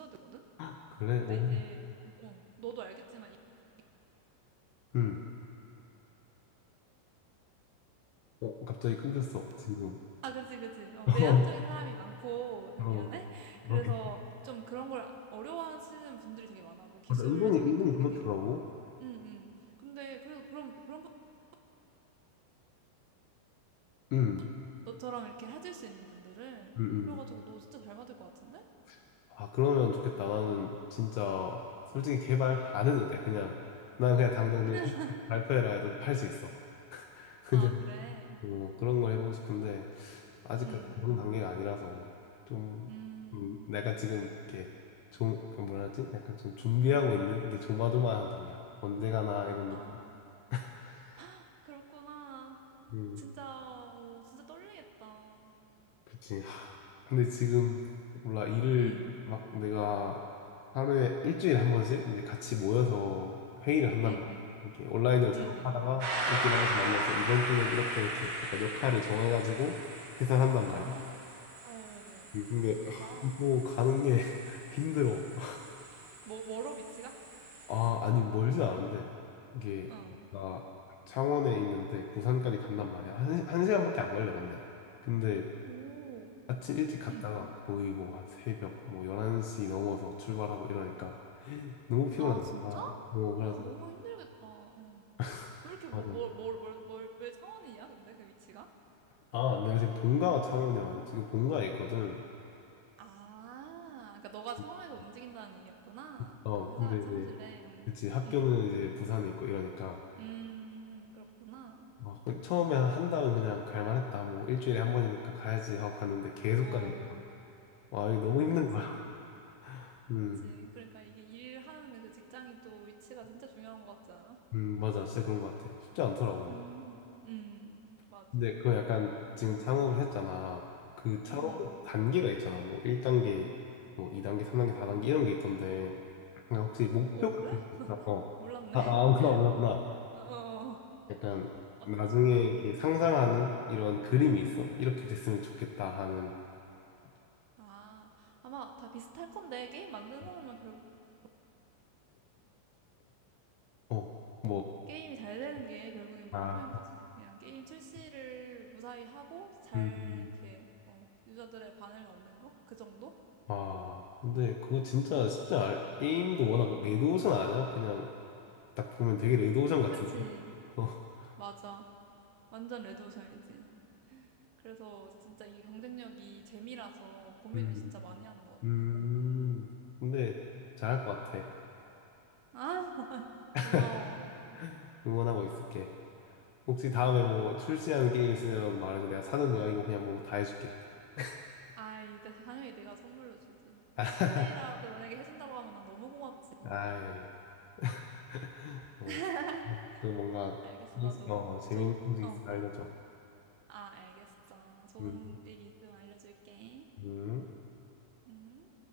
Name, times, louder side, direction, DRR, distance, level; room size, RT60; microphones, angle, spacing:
voice 1, 0.0-0.4 1.2-3.4 9.6-9.7 10.2-18.2 19.0-19.5 19.8-21.1 24.4-24.5 24.8-26.7 27.1-28.6 34.6-35.2 37.5-38.4 40.6-41.2 42.9-43.6 49.7-50.3 51.2-52.6 53.2-55.5 58.7-59.2 64.0-64.5 65.3-65.8 70.7-71.2 71.6-72.3 73.0-73.3 76.3-77.2 79.9-80.3 85.7-86.4 87.0-87.3 92.2-93.0 93.4-98.7 100.9-101.0 102.1-102.3 103.0-107.9 108.2-108.5 109.1-109.3 110.1-111.9 116.6-117.3 118.5-119.0 120.2-124.4 126.5-128.6 129.4-129.6 131.2-131.8 137.1-138.0 138.4-139.4 140.1-140.8 141.8-142.5 147.6-150.8 154.5-154.6 154.9-163.1 169.9-170.5 171.4-171.9 172.5-173.7 174.1-174.3 174.6-178.9 182.5-183.3 183.6-184.3 191.8-193.8 194.2-196.7 199.1-200.1 200.6-201.3 201.7-202.4 203.7-206.9 208.3-208.7, right 7 dB, 85° right, 5 dB, 3.3 m, -45 dB
voice 2, 0.6-1.6 4.9-5.2 8.4-10.0 11.1-11.4 12.8-13.1 13.7-13.9 17.1-18.6 24.1-24.5 26.8-27.2 28.9-29.0 29.3-31.6 31.9-34.8 35.3-36.5 36.9-37.7 38.4-40.7 41.0-42.1 42.5-42.9 43.3-44.7 45.2-50.0 50.5-51.2 52.9-53.2 56.1-56.8 57.1-57.8 58.2-58.9 59.3-60.2 60.7-63.3 63.6-64.2 64.8-69.8 70.2-70.8 72.3-75.6 77.7-79.1 79.5-79.9 80.3-80.6 81.1-84.6 85.0-85.5 86.5-92.4 92.6-92.8 93.1-93.7 95.2-96.1 99.3-102.2 106.5-107.3 108.0-110.0 112.0-116.9 117.9-119.0 119.6-120.5 124.5-126.5 128.3-130.6 131.0-133.5 134.0-135.9 136.5-137.1 137.9-138.2 138.7-139.8 141.2-141.5 141.9-146.3 153.9-154.1 154.4-154.6 156.3-156.6 159.7-160.3 163.5-168.1 168.8-169.9 170.8-171.3 177.5-177.9 178.6-179.7 180.0-180.4 180.8-181.5 183.6-183.9 184.6-185.9 186.7-190.7 191.2-191.4 194.0-194.5 196.7-197.2 197.8-199.2 200.0-200.6 201.0-202.9 205.0-205.2 207.0-207.5, left 8 dB, 85° left, 3 dB, 2.7 m, -31 dB
sound 1, 66.0-77.9, right 1 dB, 60° right, 3.7 m, -38 dB
23.0 x 15.0 x 3.1 m, 2.8 s
omnidirectional pair, 5.9 m